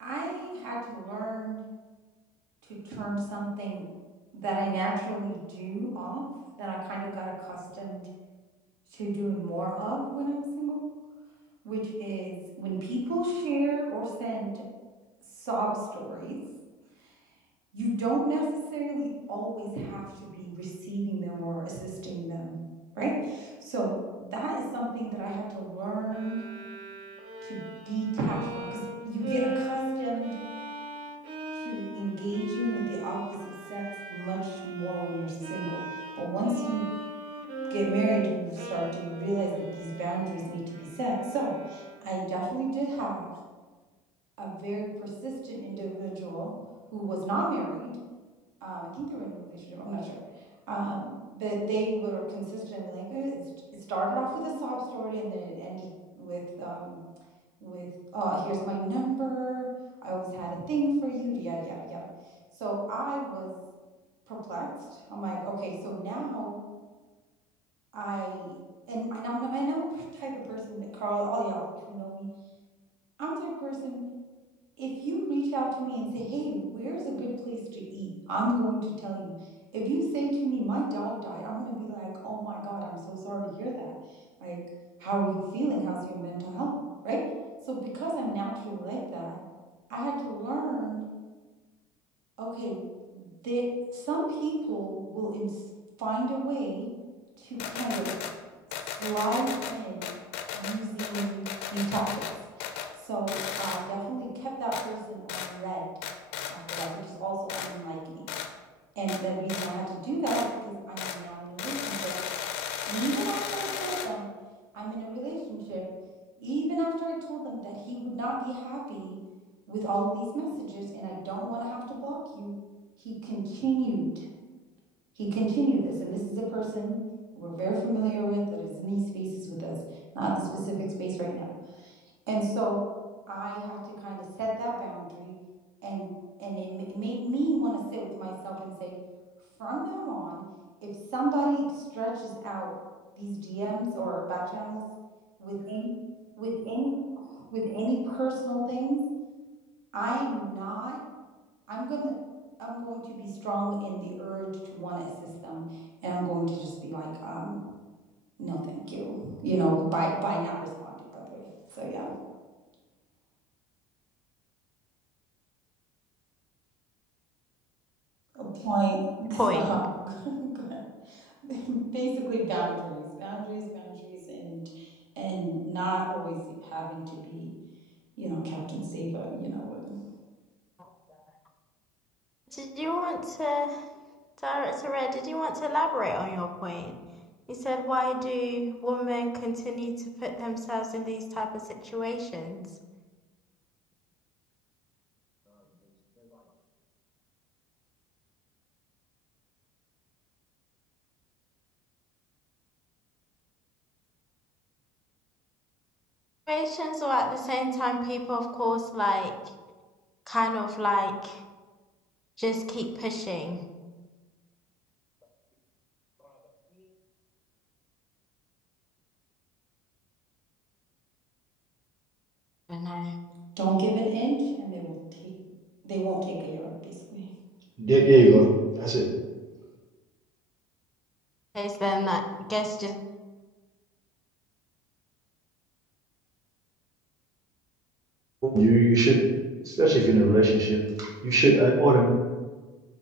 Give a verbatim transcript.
I had to learn to turn something that I naturally do off, that I kind of got accustomed to doing more of when I'm single, which is when people share or send sob stories, you don't necessarily always have to be receiving them or assisting them, right? So that is something that I had to learn to detach from, because you get accustomed to engaging with the opposite sex much more when you're single. But once you get married, you start to realize that these boundaries need to be set. So I definitely did have a very persistent individual who was not married. Uh, I think they were in a relationship, I'm not sure. Um, but they were consistently like, it started off with a sob story and then it ended with, um, with oh, here's my number, I always had a thing for you, yada, yada, yada. So I was perplexed. I'm like, okay, so now I, and I know, I know the type of person that Carl, all y'all who know me, I'm the type of person, if you reach out to me and say, hey, where's a good place to eat? I'm going to tell you. If you say to me, my dog died, I'm going to be like, oh my God, I'm so sorry to hear that. Like, how are you feeling? How's your mental health? Right? So because I'm naturally like that, I had to learn, okay, that some people will ins- find a way to kind of slide in using these topics. So I uh, definitely kept that person on red after that, which is also unlike me. And the reason I had to do that is because I'm not in a relationship. And even after I told them I'm in a relationship, even after I told them that he would not be happy with all of these messages and I don't want to have to block you, he continued. He continued this. And this is a person we're very familiar with that is in these spaces with us, not the specific space right now. And so I have to kind of set that boundary, and and it, it made me want to sit with myself and say, from now on, if somebody stretches out these D Ms or back channels with any, with any, with any personal things, I'm not, I'm gonna, I'm going to be strong in the urge to want to assist them, and I'm going to just be like, um, no, thank you, you know, by by not responding, by the way. So yeah. Point. Point. Basically boundaries, boundaries, boundaries, and and not always having to be, you know, Captain Save, you know. Did you want to, Director Red, did you want to elaborate on your point? You said, why do women continue to put themselves in these type of situations? Situations, or at the same time, people, of course, like, kind of like, just keep pushing. I know. Don't give an inch, and they will take. They won't take a yard, basically. There, there you go. That's it. Okay, so then I guess just. You you should, especially if you're in a relationship, you should uh, order.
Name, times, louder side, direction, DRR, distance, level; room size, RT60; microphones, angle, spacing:
voice 1, 0.0-1.6 2.6-3.9 4.3-6.2 6.5-8.0 8.9-10.8 11.6-14.6 15.3-16.4 17.7-22.5 22.9-23.9 24.2-26.5 27.4-27.6 27.9-30.4 31.5-35.8 36.2-36.8 37.7-43.3 44.4-46.5 46.9-48.0 48.6-53.4 53.9-55.9 56.1-57.0 57.6-57.9 58.1-59.7 60.0-62.1 62.5-63.5 64.3-66.6 67.9-68.6 68.9-72.2 73.2-74.0 74.8-84.6 85.0-86.8 87.0-87.2 87.6-89.4 89.9-91.1 92.4-92.8 93.1-93.6 93.9-95.6 96.0-96.9 97.4-98.2 99.0-100.1 100.5-101.4 101.7-102.2 102.6-102.7 103.0-105.8 106.5-108.2 109.0-112.1 112.9-114.3 114.7-115.8 116.4-119.2 119.7-122.5 123.0-124.3 125.2-127.0 127.3-131.5 131.7-132.0 132.3-132.8 133.3-135.3 135.8-136.1 136.4-138.9 139.6-140.4 140.8-142.7 143.2-144.8 145.4-145.9 146.4-149.0 149.9-151.0 151.7-152.1 152.6-157.6 158.4-161.4 161.7-162.1 168.3-170.8 171.1-177.5 178.2-179.9 223.6-225.3 225.8-227.3, right 2 dB, 75° right, -2 dB, 1.0 m, -32 dB
Bowed string instrument, 26.1-42.2, right 3 dB, 55° right, 0.5 m, -38 dB
sound 1, 97.6-98.3 98.7-99.7 100.0-102.3 102.6-102.9 103.3-103.8 104.7-104.8 105.3-105.5 106.0-106.9 107.5-107.7 108.3-108.5 109.1-109.2 109.5-109.7 110.3-110.5 111.0-111.2 111.6-114.1, left 8 dB, 65° left, 0.4 m, -35 dB
voice 2, 169.4-169.7 182.5-183.8 184.4-187.0 187.5-192.6 206.5-209.4 210.3-211.4 212.4-213.6 216.2-216.3 222.7-223.2 231.5-232.2 232.5-233.0, left 1 dB, ahead, 3 dB, 0.5 m, -30 dB
voice 3, 227.8-228.5 228.7-229.1 238.4-239.2 239.6-242.0, right 2 dB, 30° right, -1 dB, 0.8 m, -20 dB
3.8 x 2.0 x 4.0 m, 1.3 s
hypercardioid pair, 75°, 11 cm